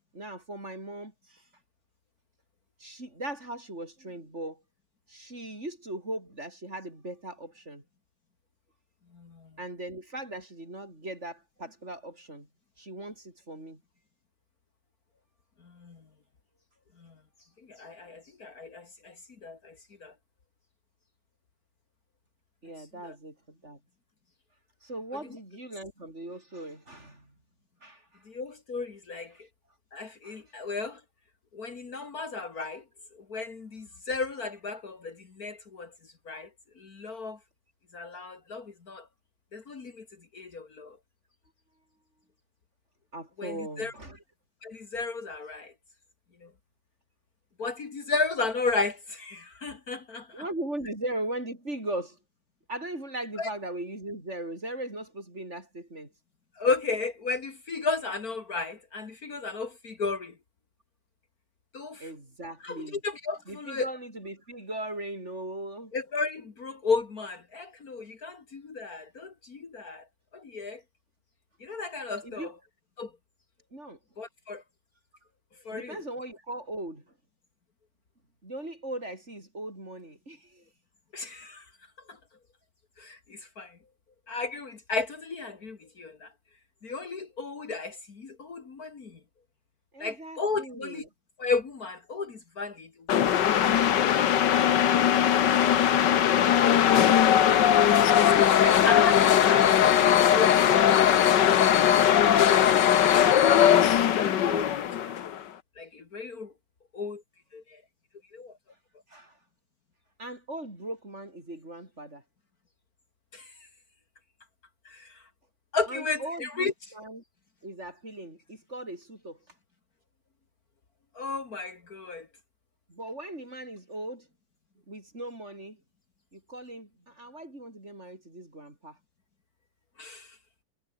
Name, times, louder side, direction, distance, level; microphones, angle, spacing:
voice 1, 0.1-1.4 2.8-4.6 5.1-7.8 9.6-12.5 12.8-13.8 22.6-23.8 24.8-27.4 27.8-28.1 29.4-29.5 30.2-30.4 43.1-44.2 50.3-52.2 52.7-56.1 62.0-63.0 63.5-65.9 72.2-72.5 73.7-74.0 75.7-77.0 78.4-80.6 89.9-91.1 104.1-104.2 109.1-109.4 110.2-112.2 115.9-117.2 117.6-119.4 122.9-124.3 124.9-125.8 126.3-129.0, right 1 dB, 35° right, 7.1 m, -39 dB
voice 2, 9.1-9.5 15.6-16.0 17.0-17.1 17.7-19.1 19.4-20.1 23.0-23.2 28.3-29.4 29.9-31.0 31.5-32.8 33.1-35.9 36.3-36.5 36.8-37.4 37.9-39.1 39.5-40.1 40.3-41.0 43.4-43.9 44.6-45.7 46.4-46.5 47.6-50.4 53.4-53.5 56.6-60.3 61.7-62.0 62.6-63.9 65.9-70.1 70.3-70.8 71.6-72.5 73.0-73.1 74.2-74.6 75.7-76.0 81.1-81.7 82.1-82.2 83.0-83.8 84.3-86.3 86.8-89.2 90.0-91.0 91.4-93.6 104.0-105.2 105.8-106.5 106.9-107.2 107.5-107.8 108.3-108.5 113.3-113.5 114.9-115.2 115.7-116.7 121.2-122.3 130.0-130.4, left 4 dB, 50° left, 2.5 m, -34 dB
sound 1, 93.1-105.4, left 10 dB, 70° left, 1.8 m, -20 dB
omnidirectional pair, 2.0 m